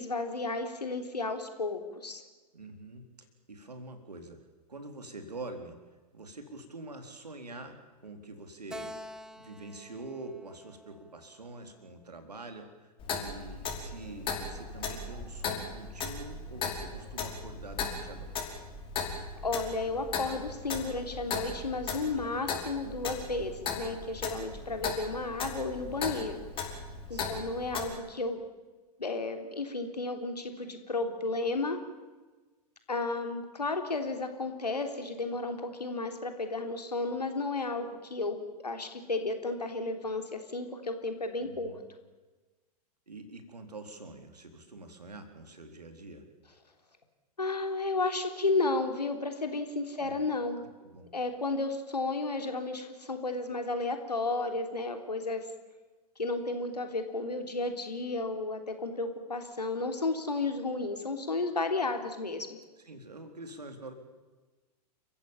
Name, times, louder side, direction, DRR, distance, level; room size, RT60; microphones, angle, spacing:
voice 1, 0.0-2.2 19.4-26.4 27.1-28.4 29.0-31.8 32.9-41.7 47.4-50.6 51.1-55.5 56.2-62.6, left 3 dB, 80° left, 6 dB, 3.5 m, -33 dB
voice 2, 2.5-4.4 4.7-5.8 6.1-18.5 24.5-25.0 27.1-27.5 41.4-41.8 43.1-46.2 50.0-50.2 50.6-51.1 62.8-63.9, right 2 dB, 75° right, 6 dB, 4.0 m, -46 dB
Keyboard (musical), 8.7-12.2, equal, 5° right, 1.2 m, -48 dB
Clock, 13.0-27.9, left 5 dB, 25° left, 5.1 m, -37 dB
30.0 x 15.0 x 9.0 m, 1.2 s
figure-of-eight pair, 100°, 21 cm